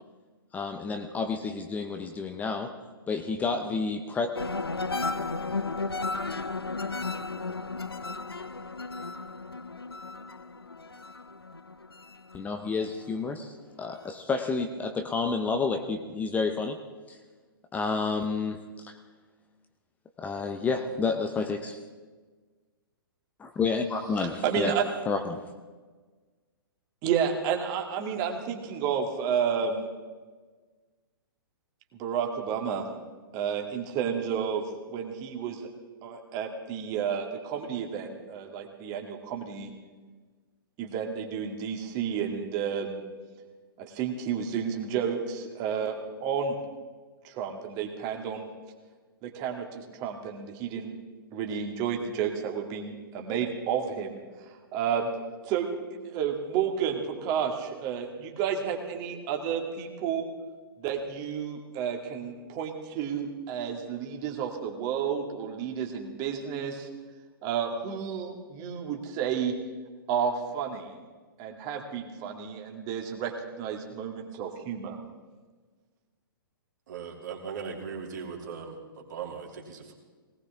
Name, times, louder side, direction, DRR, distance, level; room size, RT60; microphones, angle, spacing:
voice 1, 0.5-2.7 3.1-4.3 12.3-16.8 17.1-17.2 17.7-18.9 20.2-21.8 23.4-24.8 25.1-25.4, left 4 dB, 10° left, 6 dB, 0.8 m, -30 dB
sound 1, 4.3-13.2 13.6-14.1, left 3 dB, 85° left, 0.6 m, -34 dB
voice 2, 24.4-24.8 27.0-29.9 31.9-32.9 33.3-34.6 34.9-35.6 36.0-39.7 40.8-43.0 43.8-46.6 47.2-48.5 49.2-50.9 51.3-55.1 55.4-60.2 60.8-66.9 67.4-69.5 70.1-70.9 71.4-75.0, right 7 dB, 30° right, 2 dB, 2.1 m, -31 dB
voice 3, 76.9-79.9, right 6 dB, 50° right, 0 dB, 3.0 m, -39 dB
20.0 x 18.5 x 3.6 m, 1.4 s
figure-of-eight pair, 115°, 12 cm